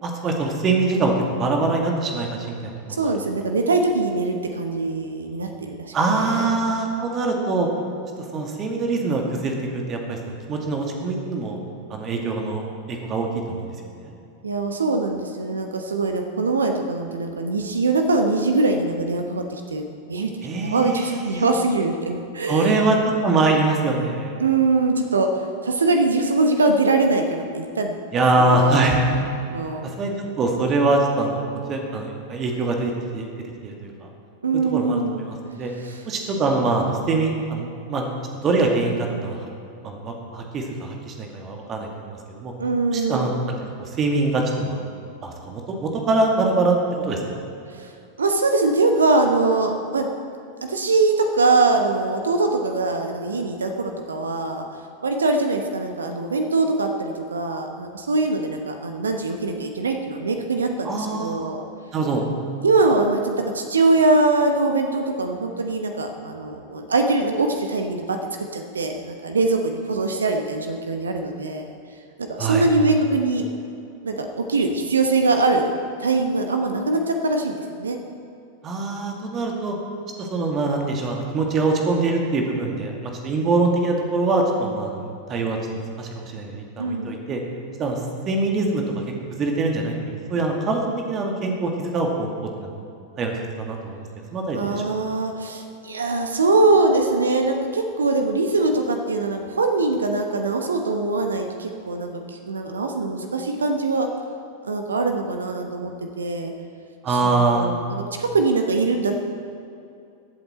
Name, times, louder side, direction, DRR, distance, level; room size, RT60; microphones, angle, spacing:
voice 1, 0.0-3.1 5.9-7.7 8.3-11.6 11.9-13.7 14.0-14.1 20.4-21.4 22.5-24.3 28.1-29.0 29.8-33.3 33.6-34.1 34.5-35.7 36.1-38.1 38.4-39.4 39.8-42.5 42.9-43.4 43.8-44.8 45.2-47.2 60.8-61.4 61.9-62.3 72.4-72.7 78.6-79.7 80.2-87.4 87.8-89.0 89.4-89.9 90.3-92.3 92.6-92.7 93.2-94.0 94.3-94.8 107.0-107.7, right 3 dB, 30° right, 1 dB, 2.1 m, -23 dB
voice 2, 2.9-5.9 6.2-6.5 14.4-20.3 20.6-22.8 24.4-25.3 25.6-28.0 28.5-29.1 29.5-29.9 34.4-35.2 35.8-36.0 42.6-43.3 47.7-47.9 48.2-50.1 50.7-54.7 55.0-61.7 62.6-68.2 68.5-71.7 72.2-73.4 74.0-75.7 76.0-78.0 86.8-87.1 94.5-104.1 104.6-106.5 107.1-109.2, right 3 dB, 70° right, 5 dB, 1.0 m, -22 dB
22.5 x 8.0 x 4.4 m, 2.6 s
figure-of-eight pair, 90°, 0 cm